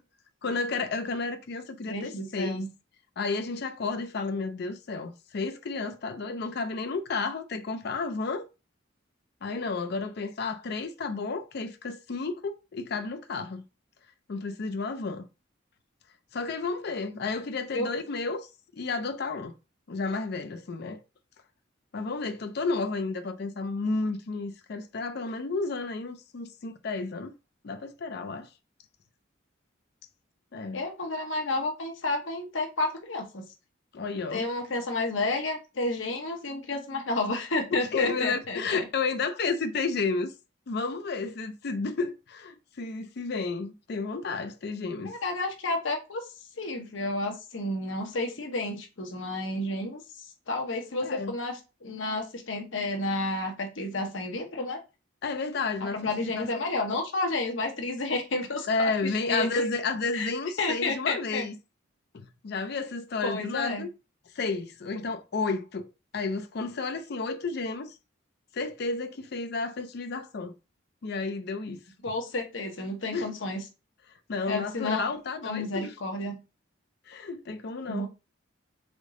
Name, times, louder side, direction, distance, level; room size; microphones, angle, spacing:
voice 1, 0.4-2.7 3.2-8.5 9.4-13.6 14.3-15.2 16.3-18.5 18.7-19.5 19.9-21.0 21.9-27.3 27.6-28.5 30.5-30.8 33.9-34.4 37.9-40.3 40.7-45.1 51.0-51.3 55.2-56.9 58.7-61.5 62.1-63.9 64.4-68.0 68.5-70.5 71.0-71.8 73.1-73.3 74.3-75.9 77.1-78.1, left 4 dB, 55° left, 0.5 m, -32 dB
voice 2, 1.9-2.7 17.7-17.9 30.7-33.4 34.3-38.9 45.0-46.3 46.6-54.8 55.8-59.6 60.1-60.3 60.6-61.5 63.2-63.9 72.0-73.6 74.5-75.0 75.4-76.4 77.9-78.1, left 2 dB, 75° left, 0.9 m, -31 dB
3.6 x 3.6 x 3.6 m
head